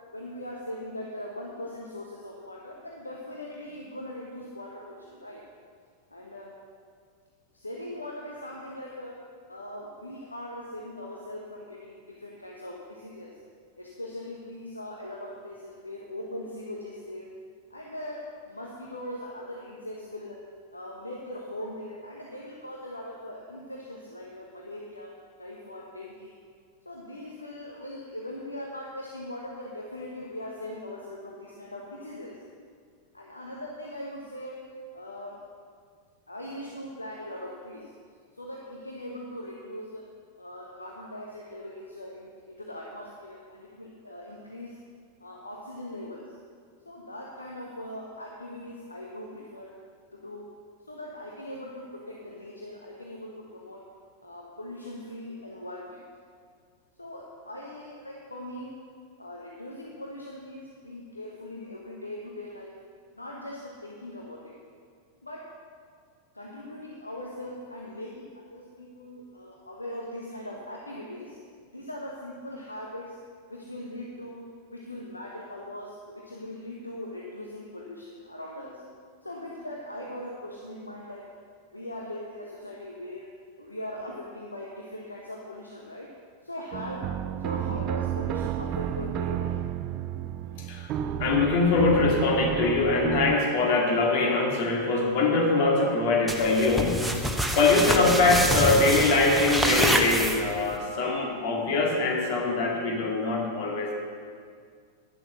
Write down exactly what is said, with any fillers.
when we are saying that uh, one percent sources of water, then definitely it's going to reduce water pollution, right? And uh, saving water is something that uh, uh, we are saving ourselves from getting different kinds of diseases. Especially we saw a lot of places where open sewage is there, and uh, mosquitoes and other insects will uh, make their home there, and they will cause a lot of uh, infections like uh, malaria, typhoid, dengue. So these will, will when we are not wasting water, then definitely we are saving ourselves from these kind of diseases. And another thing I would say, uh, I used to plant a lot of trees so that we can able to reduce uh, carbon dioxide levels uh, into the atmosphere, and it will uh, increase uh, oxygen levels. So that kind of uh, activities I would prefer to do so that I can able to protect the nature, I can able to promote uh, pollution-free environment. So I, I for me, uh, reducing pollution means being careful in every day-to-day life, not just thinking about it, but contributing ourselves and making others people uh, aware of these kind of activities. These are the simple habits which will lead to, which will matter for us, which will lead to reducing pollution around us. So with that, I got a question in mind that we are living in a society where we are affected by different kinds of pollution, right? So how, how does pollution affect your daily life? I'm looking forward to responding to you, and thanks for that lovely answer. It was a wonderful answer provided by you. Pollution affects our daily life in many ways, uh, some obvious and some that we do not always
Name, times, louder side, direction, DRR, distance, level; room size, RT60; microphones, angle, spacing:
voice 1, 0.1-5.4 6.1-6.6 7.5-9.2 9.5-13.3 13.8-17.3 17.7-20.4 20.7-25.1 25.4-26.4 26.8-32.3 33.1-34.7 34.9-35.4 36.3-37.9 38.3-40.0 40.4-44.8 45.2-46.4 46.8-49.7 50.1-50.5 50.8-53.9 54.2-56.0 57.0-58.7 59.2-62.7 63.1-64.6 65.2-65.6 66.3-71.4 71.7-73.2 73.5-74.4 74.7-78.8 79.2-81.2 81.7-83.3 83.6-86.1 86.4-87.1 87.4-89.6, left 1 dB, 80° left, -2 dB, 1.3 m, -40 dB
sound 1, 86.7-93.4, right 10 dB, 35° right, 0.5 m, -31 dB
voice 2, 91.2-97.0 97.6-103.9, left 3 dB, 50° left, 0 dB, 2.4 m, -23 dB
Rummaging in a pocket, 96.3-100.8, right 1 dB, 5° right, 1.0 m, -27 dB
11.0 x 10.5 x 6.2 m, 2.1 s
figure-of-eight pair, 90°, 0 cm